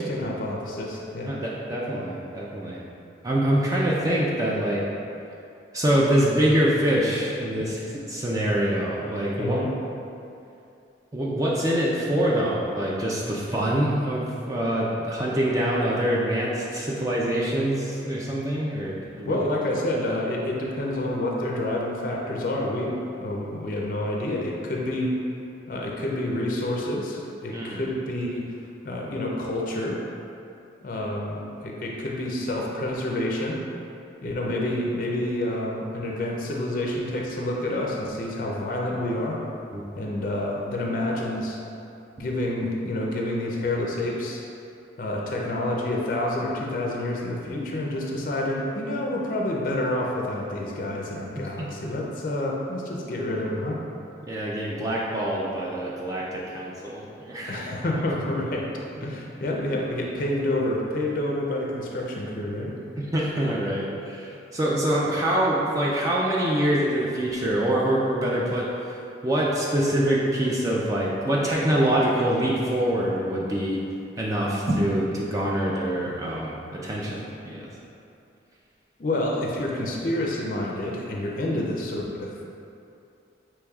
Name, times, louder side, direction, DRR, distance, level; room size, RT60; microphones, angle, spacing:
voice 1, 0.0-1.3 9.4-9.7 19.3-25.1 25.7-28.5 28.8-30.0 30.8-33.6 34.2-39.4 40.0-41.6 42.2-44.4 45.0-53.8 57.5-58.7 59.0-62.7 79.0-82.4, left 1 dB, 45° left, -2 dB, 0.4 m, -28 dB
voice 2, 1.3-2.8 3.2-4.9 5.7-9.6 11.1-19.4 27.5-27.8 39.7-39.9 51.3-51.7 54.2-57.6 63.0-69.0 69.2-73.8 74.2-77.7, right 1 dB, 20° right, -5 dB, 0.4 m, -25 dB
6.3 x 3.0 x 2.3 m, 2.7 s
head